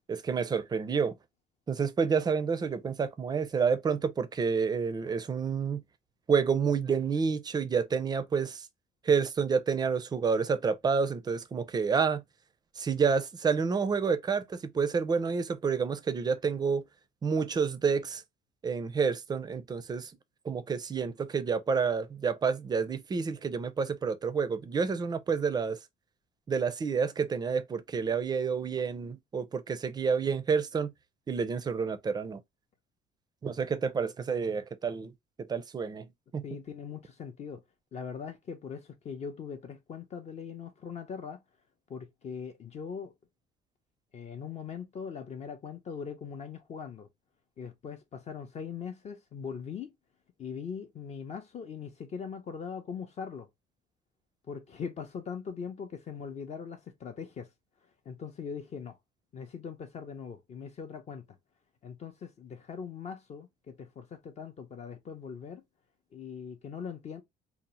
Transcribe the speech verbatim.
es que me sorprendió. Entonces, pues ya sabiendo eso, yo pensaba como es, será de pronto porque el- es un juego muy de nicho y ya tenía pues Hearthstone ya tenía a los jugadores atrapados, entonces como que, ah, si ya s- sale un nuevo juego de cartas y puede ser bueno y eso, pero digamos que yo ya tengo muchos decks en Hearthstone, entonces como que siento que ya para, ya pas, ya es difícil que yo me pase para otro juego. Yo esa es una pues de las de las ideas que tenía de por qué le había ido bien o por qué seguía bien Hearthstone y Legends of Runeterra no. No sé qué te parezca esa idea, qué tal, qué tal suene. Sí, tiene mucho sentido. La verdad es que por eso es que yo tuve tres cuentas de Legend of Runeterra, porque yo eh, en un momento la primera cuenta duré como un año jugando y después pasaron seis meses, volví y vi mi mazo y ni siquiera me acordaba cómo usarlo, porque pasó tanto tiempo que se me olvidaron las estrategias. Entonces yo dije, no, necesito empezar de nuevo y me hice otra cuenta. Entonces dejar un mazo que te esforzaste tanto para después volver y que no lo entiendas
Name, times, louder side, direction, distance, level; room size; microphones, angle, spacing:
voice 1, 0.1-1.1 1.7-5.8 6.3-8.7 9.0-12.2 12.8-16.8 17.2-18.2 18.6-20.1 20.4-25.8 26.5-30.9 31.3-32.4 33.4-35.1 35.5-36.1 36.3-36.4, right 5 dB, 25° right, 0.4 m, -29 dB
voice 2, 36.4-37.6 37.9-41.4 41.9-43.1 44.1-47.1 47.6-49.9 50.4-53.5 54.5-57.5 58.1-59.0 59.3-61.2 61.8-65.6 66.1-67.2, left 6 dB, 40° left, 0.5 m, -41 dB
2.7 x 2.0 x 2.9 m
cardioid pair, 110°, 17 cm